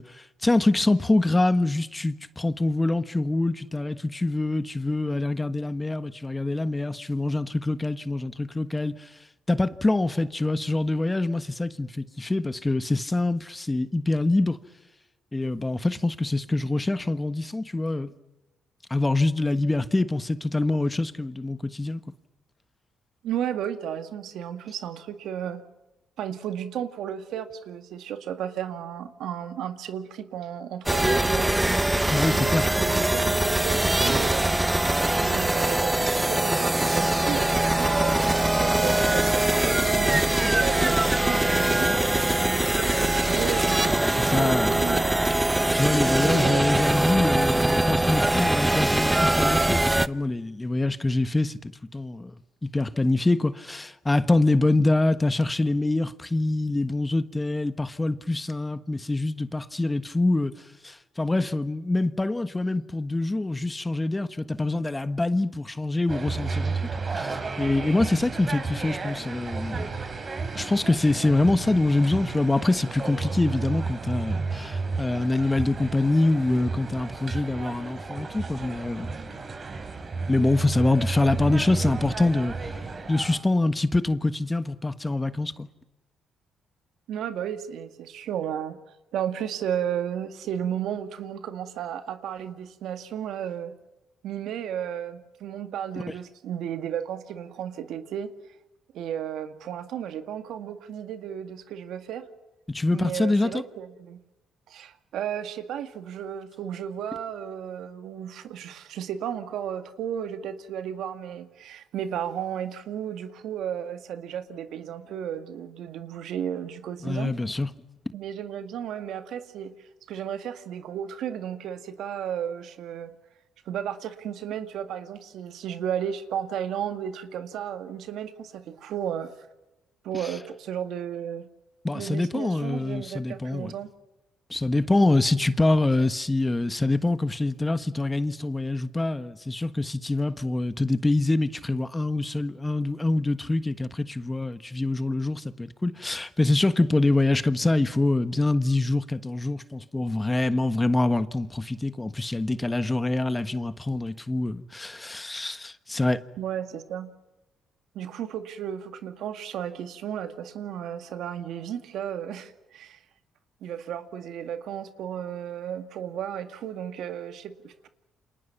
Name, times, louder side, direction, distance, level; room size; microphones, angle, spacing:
voice 1, 0.0-9.1 9.5-14.6 15.3-18.1 18.9-22.0 32.1-32.7 44.0-44.8 45.7-52.3 52.6-69.9 70.6-79.2 80.3-82.7 83.1-85.7 102.7-103.6 117.0-117.7 130.2-130.3 131.8-133.7 134.5-156.2, left 2 dB, 15° left, 1.4 m, -25 dB
voice 2, 23.2-25.6 26.2-31.6 32.3-34.6 35.0-45.2 46.2-46.9 87.1-88.8 89.1-93.7 94.2-98.3 98.9-102.3 102.9-104.2 104.7-117.3 118.1-123.1 123.7-129.5 130.0-131.5 131.9-133.9 156.4-157.1 157.9-163.0 163.6-167.9, right 9 dB, 80° right, 2.1 m, -34 dB
sound 1, 30.9-50.1, right 1 dB, 10° right, 0.8 m, -22 dB
sound 2, 66.1-83.4, right 4 dB, 40° right, 4.5 m, -32 dB
29.5 x 27.0 x 5.9 m
cardioid pair, 90°, 0 cm